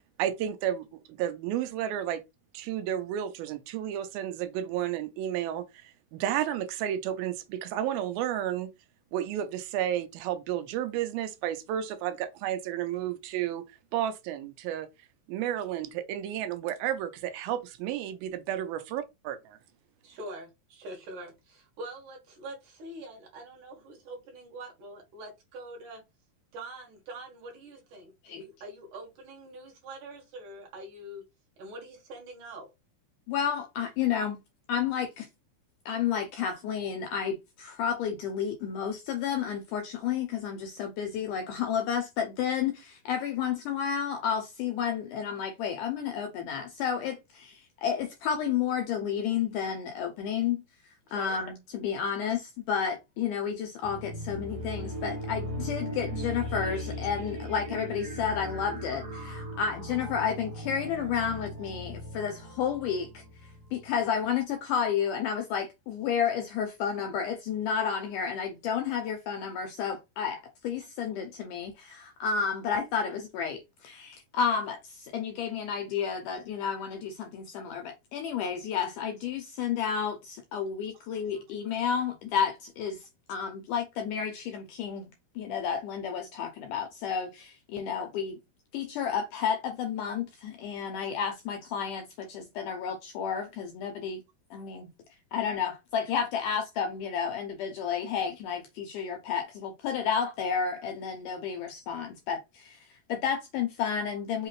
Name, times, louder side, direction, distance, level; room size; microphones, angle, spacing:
voice 1, 0.2-2.2 2.5-8.7 9.1-13.7 13.9-14.9 15.3-19.6, right 11 dB, 85° right, 2.4 m, -32 dB
voice 2, 20.0-26.0 26.5-31.2 31.6-32.7 51.1-51.4 81.3-81.4, right 1 dB, 65° right, 2.6 m, -44 dB
voice 3, 33.3-34.4 34.7-35.3 35.9-50.6 51.1-63.2 63.7-88.4 88.7-94.2 94.5-94.9 95.3-104.5, left 7 dB, 80° left, 1.9 m, -31 dB
sound 1, 53.8-64.0, equal, 40° right, 1.6 m, -38 dB
5.7 x 2.8 x 3.0 m
omnidirectional pair, 4.3 m